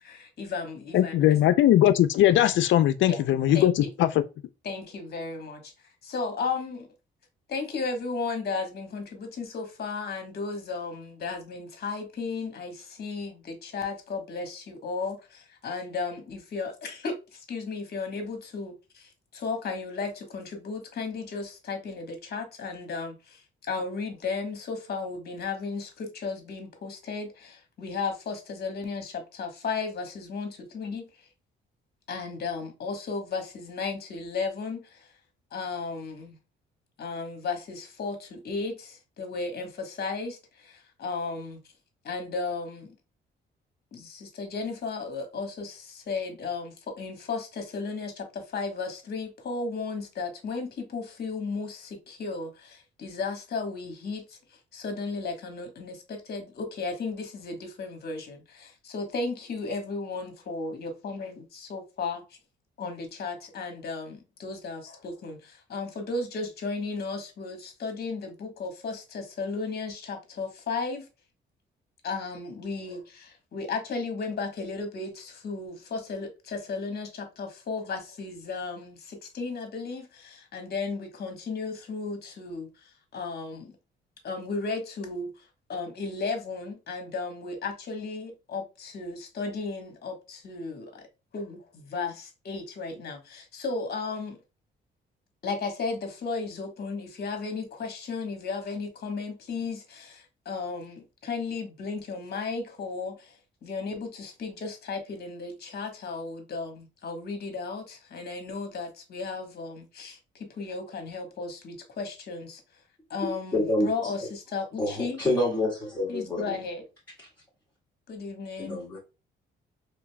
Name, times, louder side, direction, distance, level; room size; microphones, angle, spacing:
voice 1, 0.0-1.4 3.1-3.2 3.5-3.9 4.6-5.7 6.0-6.9 7.5-31.3 32.1-35.1 35.5-36.4 37.0-41.6 42.0-42.9 43.9-62.4 62.8-71.1 72.0-83.7 84.2-91.1 91.3-94.4 95.4-112.6 113.1-115.2 116.1-116.8 118.1-118.8, left 4 dB, 55° left, 1.2 m, -35 dB
voice 2, 0.9-4.2, left 12 dB, 70° left, 0.4 m, -20 dB
voice 3, 113.2-114.1 114.8-116.6 117.2-117.3 118.6-119.0, left 1 dB, 10° left, 2.0 m, -28 dB
3.8 x 3.3 x 2.2 m
cardioid pair, 90°, 20 cm